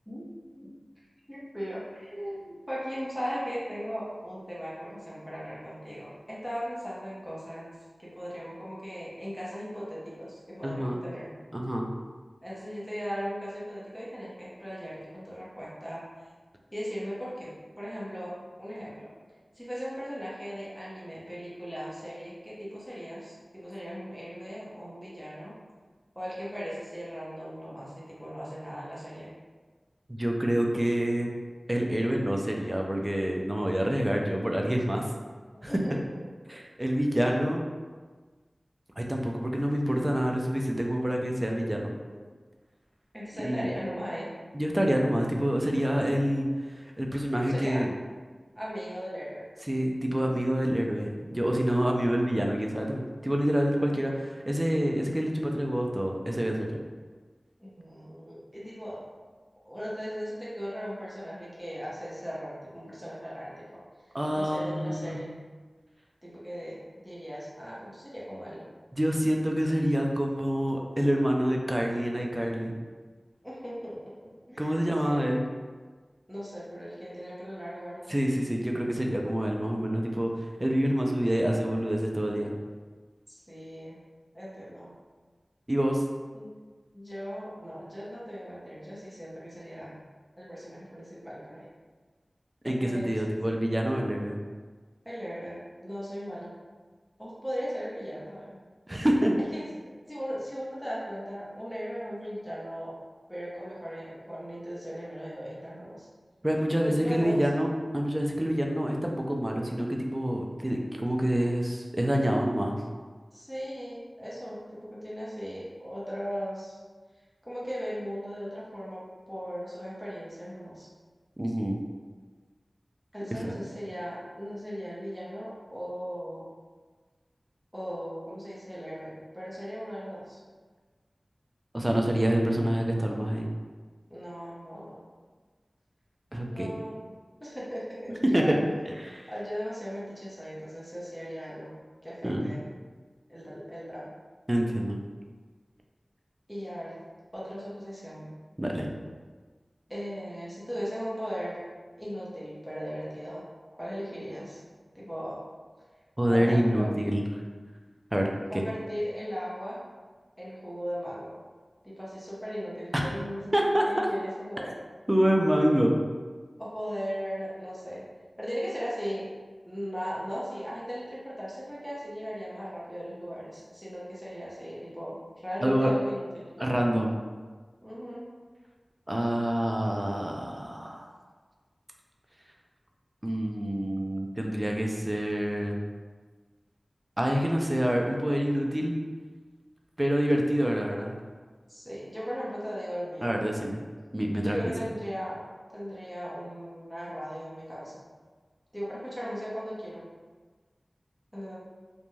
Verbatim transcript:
Qué feo. Joaquín, ¿sabes qué? Tengo un tema de conversación para hablar contigo. Estaba pensando en cosas que podríamos, como que en casos hipotéticos que podríamos Ajá, tener. ajá, Entonces yo te voy a dar algún caso hipotético y tenés que explayarte con tu respuesta y decirme por qué. Por ejemplo, un ejemplo. Si fuese un personaje de anime, película o serie, ¿qué tipo serías? ¿Tipo serías un héroe o un villano? ¿O alguien parece ser random nomás y tipo no hace nada en la serie? yo creo que el héroe no sería, porque no me voy a arriesgar yo por alguien más. El villano, ay, tampoco, porque no me importa nada lo suficiente como para que sea el villano. Entonces estaría Y nomás ahí. yo estaría nomás, tipo, sería el, el personaje Sería que, amigo del héroe. sí, tipo amigo del héroe. Yo, o si no, amigo del villano, quién sabe. Tipo, literal, cualquiera. Ese, ese que le chupa tres huevos todo, ese voy a ser yo. Mm, Y tipo, uno te, se te ocurre un personaje que hace ese rol, tipo un personaje real, tipo, no sé, de una Ah, serie, tipo que dirías, ah, yo sería como él. yo siento que sería como el hermano de Carly en iCarly. ¿Cómo se llamaba Sí, él? no sé, pero el que tiene el pelo largo, ¿verdad? Sí, sí, sí, yo creo que sería como él, más o menos, tipo, él vive nomás su vida y hace boludeces todo el día. Sí, entiendo. ¿Y vos? Mm, Yo, no, yo no te voy a mentir, yo sí siento que sería el personaje principal por ahí, ¿En qué porque sentido? Tipo, el necesito villano o el héroe. el héroe, no soy mala. O podría ser el villano también. Es que si si uno, si uno te das cuenta, un héroe es un villano, pero con mejores, con intenciones menos egoístas nomás. Pero hay muchas veces que el Digamos, villano, hay muchas veces que el villano no es tampoco malo, sino que tipo, que, que como que es, es dañado nomás. sí, eso, tipo que tiene así otras, como que ve el mundo de otra forma por sus experiencias nomás. Ujú, Entonces no sé si exacto. sería, no sería el villano o, o, ¿cómo se dice? El héroe, pero sería uno de los dos. O sea, no serías el personaje que está nomás ahí. No, no, no. Ok. No, ya, ah, yo demasiado metiche soy, entonces sí o sí haría algo que Ah, afecte el, dra- el drama. entiendo. Y a ver, otra suposición. Dale. Eh, si tuvieses un poder inútil pero divertido, ¿cuál elegirías? Tipo, por Poder ejemplo, inútil. A ver, ¿qué? convertir el agua en jugo de mango. Tipo así súper inútil, pero necesitas elegir ese poder. Buen mango. O poder, no sé, pero tiene que ser así, na- no así, ay, teletransportarse porque así llegaría más rápido a los lugares, sino que sería así, tipo, realmente Algo algo inútil. random. Ujú. Ah, mm, tendría que ser. Ay, es que no sé, a ver, un poder inútil, pero divertido, ¿verdad? ¿Verdad? Sí, yo por ejemplo te digo el A mío. ver, decime, mi- mientras Yo pienso. tendría, tendría una radio en mi cabeza. Digo, para escuchar música cuando quiero. ¿Entendés?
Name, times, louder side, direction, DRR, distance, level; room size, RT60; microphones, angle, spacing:
voice 1, 0.1-0.7 1.3-11.3 12.4-16.1 16.7-19.1 19.5-25.6 26.1-29.3 35.5-36.0 42.0-42.2 43.1-44.3 47.3-47.8 48.5-49.5 57.6-59.0 59.6-63.8 64.3-65.4 66.2-68.7 73.4-74.2 74.5-74.8 75.1-75.4 76.3-78.1 83.3-84.0 84.3-85.0 86.3-86.6 86.9-90.0 90.4-91.7 92.6-93.3 95.0-96.5 97.2-98.6 99.5-103.0 103.3-106.1 106.8-107.4 113.3-116.8 117.4-120.9 123.1-126.5 127.7-130.4 134.1-135.0 136.4-137.0 137.4-138.9 139.3-141.8 142.0-142.6 143.3-144.1 146.5-147.0 147.3-148.3 149.9-151.6 152.0-153.4 153.8-154.6 154.9-155.4 156.3-156.9 158.5-159.8 160.4-161.3 161.8-164.7 166.6-168.0 168.4-169.3 169.7-176.5 177.8-178.2 191.7-193.4 194.4-195.4 195.7-198.0 198.7-200.1 201.3-201.5, equal, 5° left, -8 dB, 0.8 m, -38 dB
voice 2, 10.6-11.0 11.5-11.9 30.1-31.3 31.7-35.0 35.6-35.7 36.5-37.6 39.0-41.9 43.3-43.7 44.5-46.5 47.0-47.9 49.7-56.7 64.1-65.2 68.9-72.7 74.6-75.4 78.1-82.6 85.7-86.0 92.6-94.4 98.9-99.4 106.4-112.8 121.4-121.8 123.4-123.5 131.7-133.5 136.3-136.7 138.3-138.4 139.0-139.3 142.2-142.5 144.5-145.0 148.6-148.9 156.2-157.2 158.1-158.6 162.9-163.0 163.5-164.1 165.1-166.0 175.6-175.9 176.6-177.2 179.1-181.1 183.2-185.8 187.2-188.9 190.0-191.2 193.2-193.8 194.1-194.7, equal, 25° right, 1 dB, 0.4 m, -27 dB
2.5 x 2.2 x 3.1 m, 1.4 s
wide cardioid pair, 45°, 0 cm